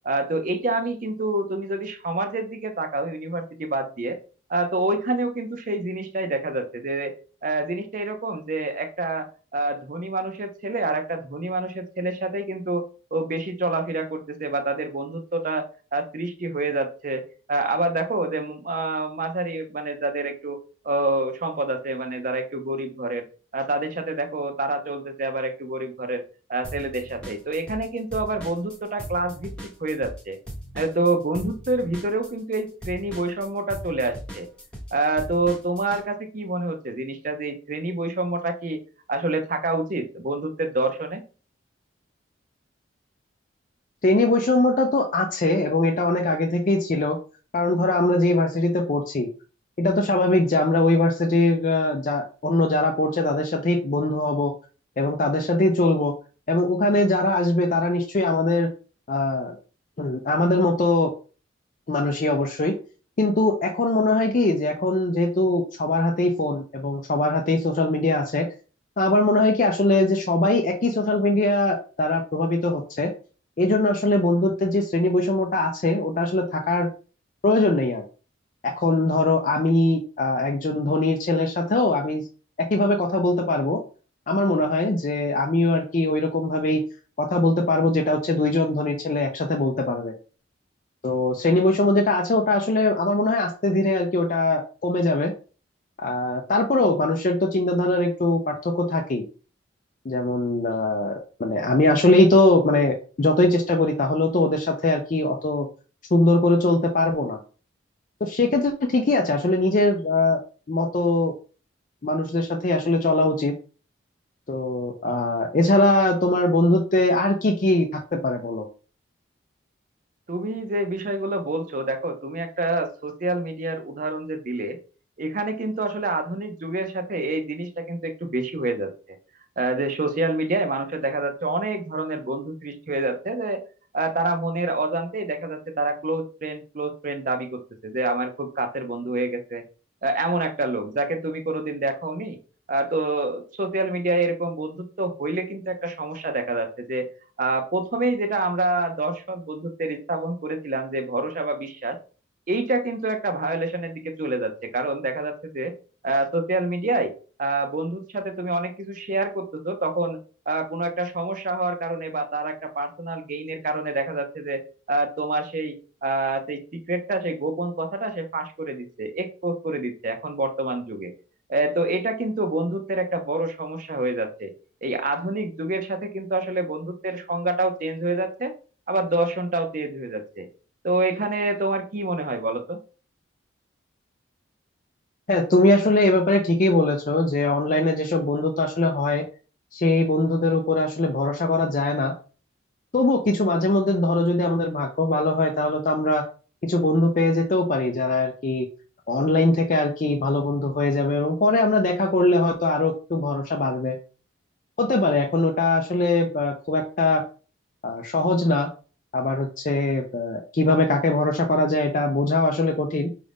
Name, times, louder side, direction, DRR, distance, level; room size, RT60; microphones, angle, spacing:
voice 1, 0.0-4.2 4.5-7.1 7.4-9.3 9.5-12.9 13.1-15.6 15.9-17.2 17.5-20.6 20.8-23.2 23.5-26.2 26.5-29.5 29.8-30.4 30.7-34.5 34.9-38.8 39.1-41.2 120.3-124.8 125.2-128.9 129.6-133.6 133.9-139.6 140.0-142.4 142.7-147.1 147.4-152.0 152.5-155.7 156.0-157.1 157.4-160.2 160.5-164.6 164.9-171.1 171.5-174.5 174.8-178.5 178.9-180.5 180.8-182.8, right 2 dB, 45° right, 8 dB, 0.6 m, -27 dB
sound 1, 26.6-27.9 28.1-36.0, equal, 5° left, 1.0 m, -39 dB
voice 2, 44.0-47.2 47.5-49.3 49.8-54.5 55.0-56.1 56.5-58.7 59.1-59.6 60.0-61.1 61.9-62.7 63.2-68.5 69.0-73.1 73.6-76.9 77.4-78.0 78.6-82.2 82.7-83.8 84.3-86.8 87.2-90.1 91.0-95.3 96.0-99.2 100.1-101.1 101.4-105.7 106.1-107.4 108.2-110.4 110.7-111.3 112.0-113.5 114.5-118.7 185.3-189.2 189.7-192.1 192.9-196.2 196.6-198.7 199.1-204.0 204.8-207.2 207.8-208.7 209.1-213.1, left 2 dB, 40° left, 2 dB, 0.4 m, -21 dB
5.1 x 2.5 x 3.4 m, 0.37 s
head